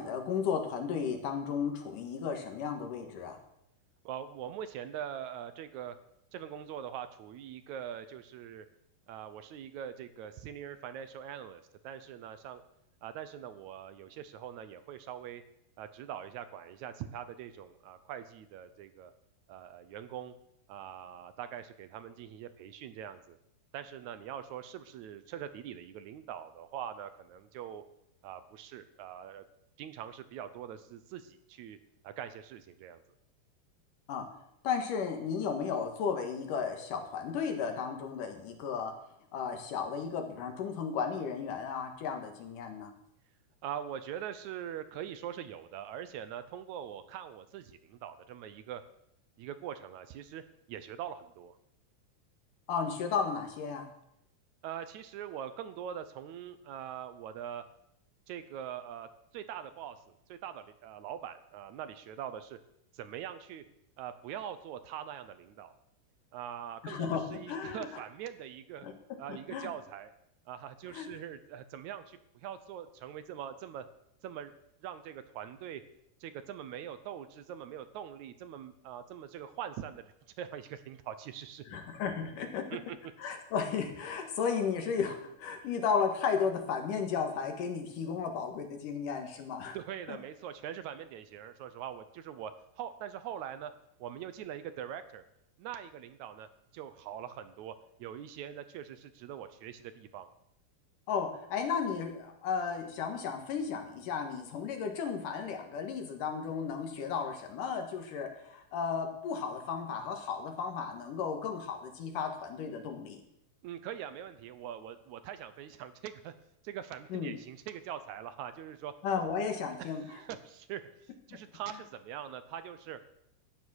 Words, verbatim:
的工作团队当中处于一个什么样的位置啊？我我目前的呃这个这份工作的话，处于一个就是呃我是一个这个 senior financial analyst， 但是呢上啊、呃、但是呢我有些时候呢也会稍微呃指导一下管一下其他的这种啊、呃、会计的这个呃员工啊、呃、大概是给他们进行一些培训这样子。但是呢你要说是不是彻彻底底的一个领导的话呢，可能就啊、呃、不是啊、呃、经常是比较多的是自己去啊、呃、干一些事情这样子。啊，但是你有没有作为一个小团队的当中的一个呃小的一个，比方中层管理人员啊这样的经验呢？啊，我觉得是可以说是有的，而且呢，通过我看我自己领导的这么一个一个过程啊，其实也学到了很多。哦，你学到了哪些呀？呃，其实我更多的从呃我的这个呃最大的 boss、最大的呃老板啊、呃、那里学到的是怎么样去。呃，不要做他那样的领导，啊、呃，更多是一个反面的一个啊、呃、一个教材啊、呃，就是呃怎么样去不要做成为这么这么这么让这个团队这个这么没有斗志、这么没有动力、这么啊、呃、这么这个涣散的这样一个领导，其实是。所以，所以你是有遇到了太多的反面教材，给你提供了宝贵的经验，是吗？对的，没错，全是反面典型。说实话，我就是我后，但是后来呢，我们又进了一个 director， 那一个领导呢就好了很多，有一些呢确实是值得我学习的地方。哦，哎，那你呃想不想分享一下，你从这个正反两个例子当中能学到了什么？就是呃不好的方法和好的方法，能够更好的激发团队的动力。嗯，可以啊，没问题。我我我太想分享这个这个反面典型这个教材了哈，嗯、就是说，嗯，我也想听。是，就是他是怎么样呢？他就是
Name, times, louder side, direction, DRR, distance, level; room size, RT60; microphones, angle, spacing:
voice 1, 0.0-3.4 34.1-34.3 34.6-38.9 39.3-42.9 52.7-53.9 66.8-67.9 68.8-68.9 69.3-69.7 70.9-71.1 81.7-82.7 83.2-89.8 90.1-90.2 101.1-113.2 117.1-117.4 119.0-120.0, left 6 dB, 90° left, 5 dB, 3.2 m, -34 dB
voice 2, 4.1-6.0 6.3-8.7 9.1-12.6 13.0-15.4 15.8-19.1 19.5-20.3 20.7-23.4 23.7-27.8 28.2-29.4 29.8-31.8 32.0-33.0 43.6-48.8 49.4-51.6 54.6-57.6 58.3-59.1 59.3-60.0 60.3-62.6 62.9-63.6 64.0-65.7 66.3-68.9 69.2-70.1 70.5-73.9 74.2-74.5 74.8-75.8 76.2-80.0 80.4-81.6 82.7-83.0 89.7-93.7 94.0-95.2 95.6-96.5 96.7-97.7 98.0-100.3 113.6-116.3 116.6-118.9 119.8-123.0, right 9 dB, 75° right, 12 dB, 2.0 m, -43 dB
13.0 x 9.7 x 6.3 m, 0.77 s
omnidirectional pair, 3.6 m